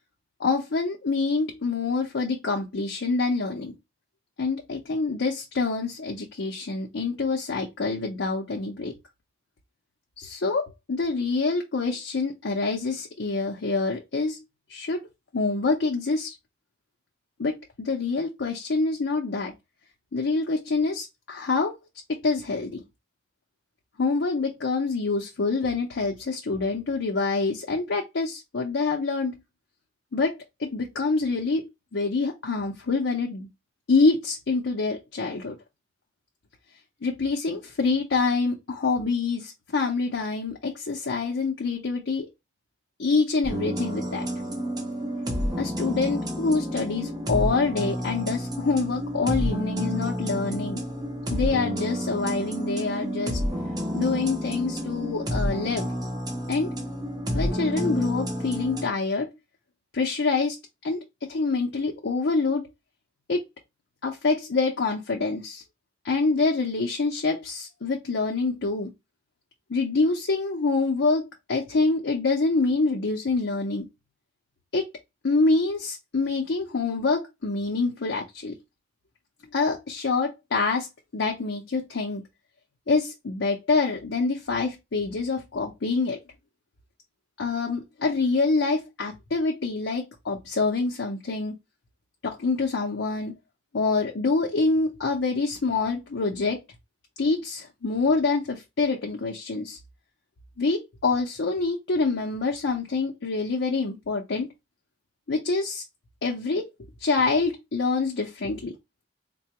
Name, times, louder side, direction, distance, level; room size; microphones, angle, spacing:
voice 1, 0.4-3.7 4.4-8.9 10.2-14.4 14.7-15.0 15.3-16.3 17.4-19.5 20.1-21.7 22.2-22.8 24.0-29.4 30.1-30.3 30.6-31.6 31.9-33.5 33.9-35.6 37.0-42.3 43.0-44.3 45.6-50.8 51.3-53.4 53.9-55.9 56.5-56.7 57.3-59.3 59.9-60.6 60.8-61.0 61.3-62.6 63.3-63.4 64.0-65.6 66.0-68.9 69.7-71.2 71.5-73.9 74.7-74.9 75.2-78.6 79.5-82.2 82.9-86.2 87.4-91.5 92.2-93.3 93.7-96.6 97.2-99.8 100.6-104.5 105.3-105.8 106.2-106.7 107.0-108.7, left 3 dB, 80° left, 0.6 m, -26 dB
sound 1, 43.4-58.9, equal, 20° right, 0.6 m, -30 dB
4.0 x 2.2 x 2.8 m
head